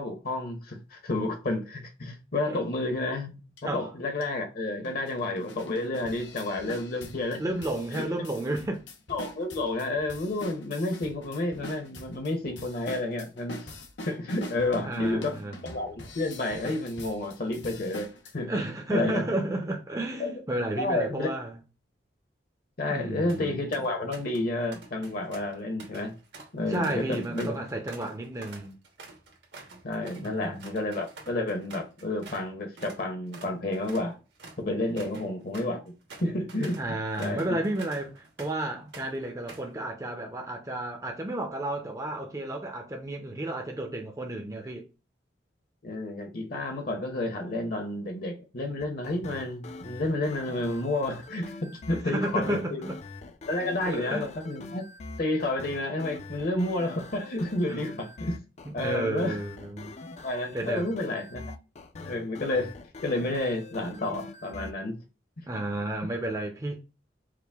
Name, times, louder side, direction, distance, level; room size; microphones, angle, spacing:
voice 1, 0.0-3.4 3.7-7.4 9.1-13.6 14.1-18.5 18.9-19.2 20.2-20.3 20.8-21.4 22.8-26.1 26.5-27.6 29.8-34.2 34.6-35.8 36.2-37.4 45.8-52.8 53.5-54.8 55.2-58.4 58.7-59.4 60.2-61.4 62.0-62.7 63.0-65.0, left 2 dB, 55° left, 0.9 m, -30 dB
sound 1, 3.6-3.7 4.2-4.3 4.8-18.3, left 1 dB, 80° left, 0.9 m, -43 dB
voice 2, 7.4-8.9 14.8-15.6 18.4-21.6 22.9-23.5 26.7-28.7 30.2-30.7 36.8-44.9 51.9-53.0 53.9-54.3 57.6-57.8 58.6-59.9 60.5-60.9 65.5-66.7, right 1 dB, 20° right, 0.6 m, -32 dB
sound 2, 23.1-23.4 23.7-24.5 24.7-32.5 32.8-33.0 33.3-38.7 38.9-39.7, right 3 dB, 70° right, 1.2 m, -48 dB
sound 3, 48.8-64.7, left 3 dB, 40° left, 0.4 m, -44 dB
4.9 x 2.1 x 3.4 m
head